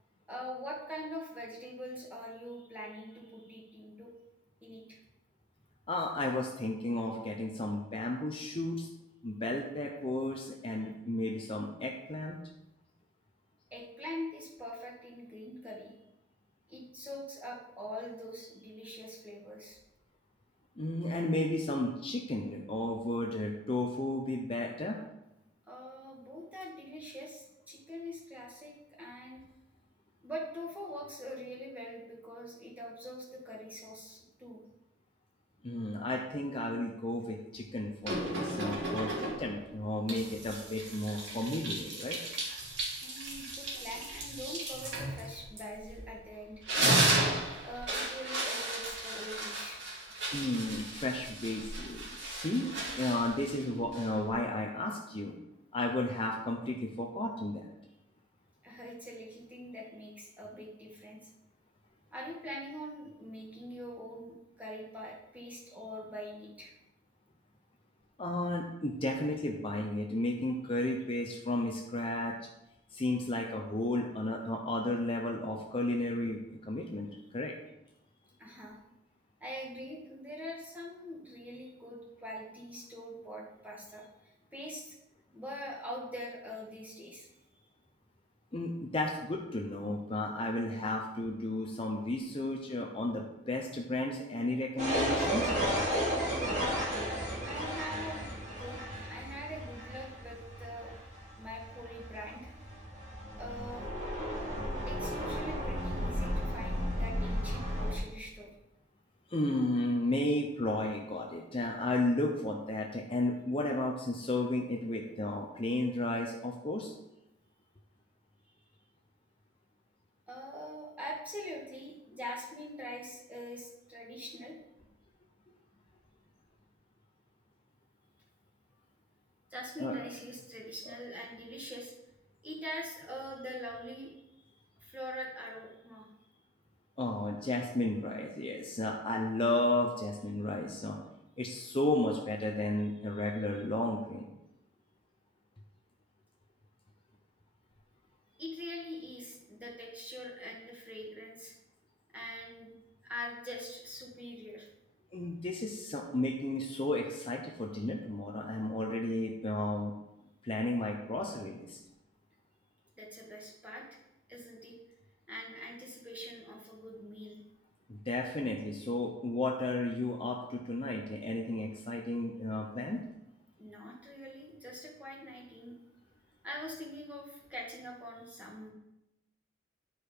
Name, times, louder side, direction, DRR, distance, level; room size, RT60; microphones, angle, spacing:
voice 1, 0.3-4.1 4.6-5.0 13.7-15.9 16.7-19.8 25.7-29.4 30.2-34.6 43.0-46.6 47.6-49.8 58.6-61.3 62.1-66.7 78.4-78.8 79.4-85.0 85.3-87.3 97.4-100.9 101.4-102.5 103.4-103.9 104.6-108.5 120.3-124.6 129.5-131.9 132.4-134.1 134.5-136.1 148.3-151.5 152.1-152.7 153.0-154.7 163.0-163.8 164.3-164.7 165.3-167.4 173.6-175.7 176.4-178.7, equal, 10° right, -3 dB, 1.9 m, -44 dB
voice 2, 5.9-8.9 9.2-12.4 20.8-25.0 35.6-42.2 50.3-52.7 53.0-55.4 55.7-57.6 68.2-72.3 72.9-77.5 88.5-95.5 109.3-116.9 129.8-130.0 137.0-141.0 141.4-144.3 155.1-159.9 160.4-161.8 167.9-173.0, left 1 dB, 30° left, 0 dB, 0.8 m, -33 dB
sound 1, 38.0-39.6 40.1-46.1 46.5-54.3, right 1 dB, 70° right, 2.4 m, -34 dB
sound 2, 94.8-107.9, equal, 40° right, 2.5 m, -34 dB
10.5 x 4.8 x 5.0 m, 0.89 s
head